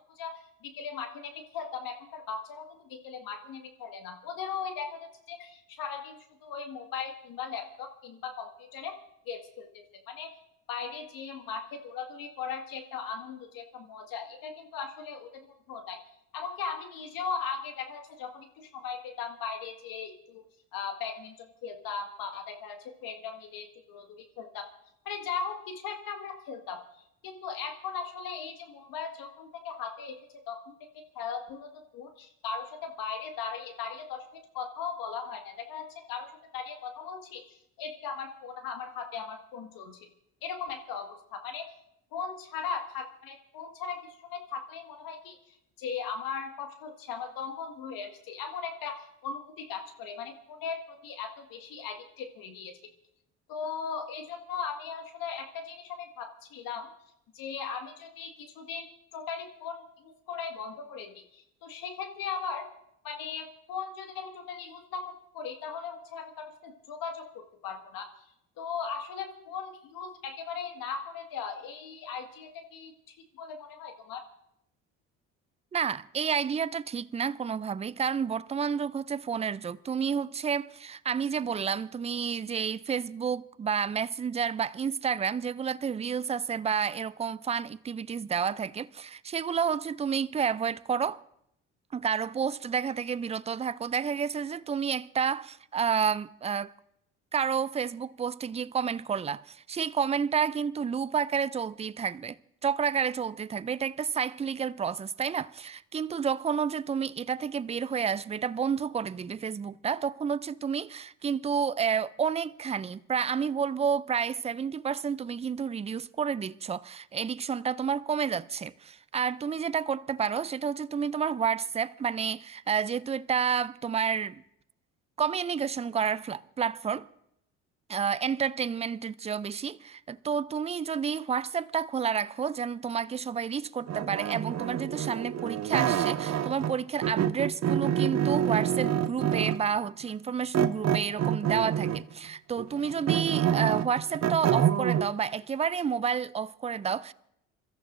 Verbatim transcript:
পূজা বিকেলে মাঠে নেমে খেলতাম, এখনকার বাচ্চারা কিন্তু বিকেলে মাঠে নেমে খেলে না। ওদেরও ওই দেখা যাচ্ছে যে সারাদিন শুধু ওই মোবাইল কিংবা ল্যাপটপ কিংবা কম্পিউটারে গেমস খেলতেছে। মানে বাইরে যে মাঠে দৌড়াদৌড়ি করার যে একটা আনন্দ, যে একটা মজা, এটা কিন্তু আসলে ওদের মধ্যেও নাই। এমনকি আমি নিজেও আগে দেখা যাচ্ছে যখন একটু সময় পেতাম বাইরে যে একটু ব্যাডমিন্টন খেলতাম বা দেখা যাচ্ছে ফ্রেন্ডরা মিলে একটু দৌড়াদৌড়ি খেলতাম, মানে যা হোক কিছু একটা আমরা খেলতাম। কিন্তু এখন আসলে এই যে মোবাইল যখন থেকে হাতে এসেছে তখন থেকে খেলাধুলো তো দূর, কারোর সাথে বাইরে দাঁড়িয়ে দাঁড়িয়ে দশ মিনিট কথাও বলা হয় না। দেখা যাচ্ছে কারোর সাথে দাঁড়িয়ে কথা বলছি, এদিকে আমার ফোন, আমার হাতে আমার ফোন চলছে, এরকম একটা অবস্থা। মানে ফোন ছাড়া থাক মানে ফোন ছাড়া কিছু সময় থাকলেই মনে হয় কি যে আমার কষ্ট হচ্ছে, আমার দম বন্ধ হয়ে আসছে, এমন একটা অনুভূতি কাজ করে। মানে ফোনের প্রতি এত বেশি অ্যাডিক্টেড হয়ে গিয়েছে। তো এই জন্য আমি আসলে একটা জিনিস আমি ভাবছিলাম যে আমি যদি কিছুদিন টোটালি ফোন ইউজ করাই বন্ধ করে দিই, তো সেক্ষেত্রে আবার মানে ফোন যদি আমি টোটালি ইউজ না করি তাহলে হচ্ছে আমি কারোর সাথে যোগাযোগ করতে পারবো না। তো আসলে ফোন ইউজ একেবারে না করে দেওয়া, এই আইডিয়াটা কি ঠিক বলে মনে হয় তোমার? না, এই আইডিয়াটা ঠিক না কোনোভাবেই। কারণ বর্তমান যুগ হচ্ছে ফোনের যুগ। তুমি হচ্ছে, আমি যে বললাম, তুমি যে এই ফেসবুক বা মেসেঞ্জার বা ইনস্টাগ্রাম যেগুলোতে রিলস আছে বা এরকম ফান অ্যাক্টিভিটিস দেওয়া থাকে, সেগুলো হচ্ছে তুমি একটু অ্যাভয়েড করো। কারো পোস্ট দেখা থেকে বিরত থাকো। দেখা গেছে যে তুমি একটা আহ, আহ, কারো ফেসবুক পোস্টে গিয়ে কমেন্ট করলা, সেই কমেন্টটা কিন্তু লুপ আকারে চলতেই থাকবে, চক্রাকারে চলতে থাকবে। এটা একটা সাইক্লিক্যাল প্রসেস, তাই না? কিন্তু যখন হচ্ছে তুমি এটা থেকে বের হয়ে আসবে, এটা বন্ধ করে দিবে ফেসবুকটা, তখন হচ্ছে তুমি কিন্তু আহ, অনেকখানি, প্রায় আমি বলবো প্রায় সেভেন্টি পার্সেন্ট তুমি কিন্তু রিডিউস করে দিচ্ছ, এডিকশনটা তোমার কমে যাচ্ছে। আর তুমি যেটা করতে পারো সেটা হচ্ছে তুমি তোমার হোয়াটসঅ্যাপ, মানে আহ, যেহেতু এটা তোমার কমিউনিকেশন করার প্ল্যাটফর্ম, এন্টারটেনমেন্টের চেয়েও বেশি, তো তুমি যদি হোয়াটসঅ্যাপটা খোলা রাখো যেন তোমাকে সবাই রিচ করতে পারে, এবং তোমার যেহেতু সামনে পরীক্ষা আসছে, তোমার পরীক্ষার আপডেটসগুলো কিন্তু হোয়াটসঅ্যাপ গ্রুপে বা হচ্ছে ইনফরমেশন গ্রুপে এরকম দেওয়া থাকে। তো তুমি যদি হোয়াটসঅ্যাপটা অফ করে দাও বা একেবারে মোবাইল অফ করে দাও,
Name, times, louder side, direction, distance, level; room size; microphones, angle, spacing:
voice 1, 0.0-8.9 9.3-10.3 10.7-16.0 16.3-20.4 20.7-24.6 25.1-26.8 27.2-30.6 30.9-40.0 40.4-41.7 42.1-45.4 45.8-52.7 53.5-56.9 57.3-62.7 63.0-68.1 68.6-74.2, left 6 dB, 65° left, 1.9 m, -38 dB
voice 2, 75.7-91.2 91.9-96.7 97.3-102.4 102.6-124.4 125.2-127.1 127.9-147.1, right 7 dB, 20° right, 0.4 m, -30 dB
sound 1, 133.9-136.7 137.0-139.7 140.5-142.1 142.6-145.1, right 10 dB, 45° right, 0.8 m, -27 dB
28.0 x 13.5 x 2.6 m
hypercardioid pair, 65°, 37 cm